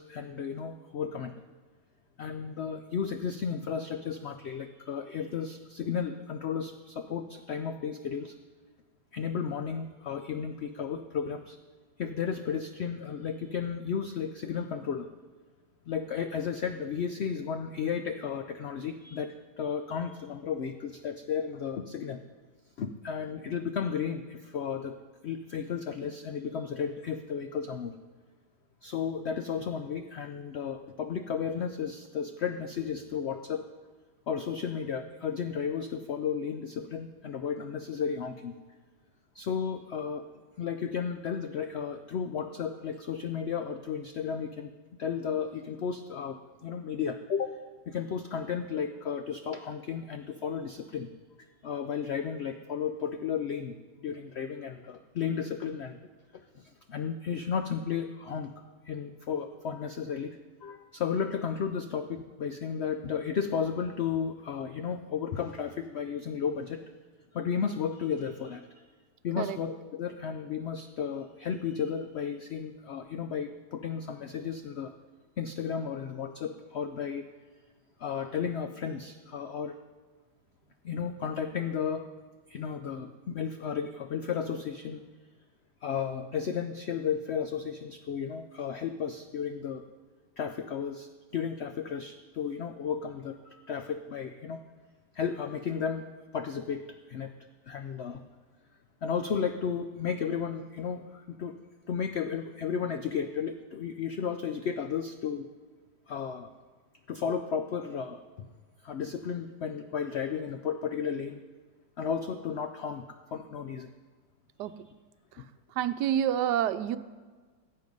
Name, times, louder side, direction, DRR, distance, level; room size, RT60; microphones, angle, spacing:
voice 1, 0.0-1.3 2.2-8.3 9.1-11.6 12.0-15.1 15.9-22.2 22.8-25.0 25.2-27.9 28.8-33.7 34.3-38.5 39.3-40.3 40.6-44.7 45.0-47.6 47.9-51.1 51.6-56.0 56.5-58.5 58.8-66.8 67.3-68.8 69.2-74.9 75.4-77.3 78.0-79.8 80.8-82.1 82.5-85.0 85.8-89.8 90.4-94.6 95.1-96.0 96.3-97.3 97.7-98.2 99.0-101.5 101.9-105.5 106.1-106.5 107.1-108.5 108.8-111.4 112.0-113.0 113.3-113.9 115.4-115.5, left 7 dB, 75° left, 7 dB, 0.6 m, -33 dB
voice 2, 115.8-117.0, right 10 dB, 80° right, 12 dB, 1.2 m, -27 dB
15.5 x 7.7 x 5.3 m, 1.4 s
omnidirectional pair, 1.8 m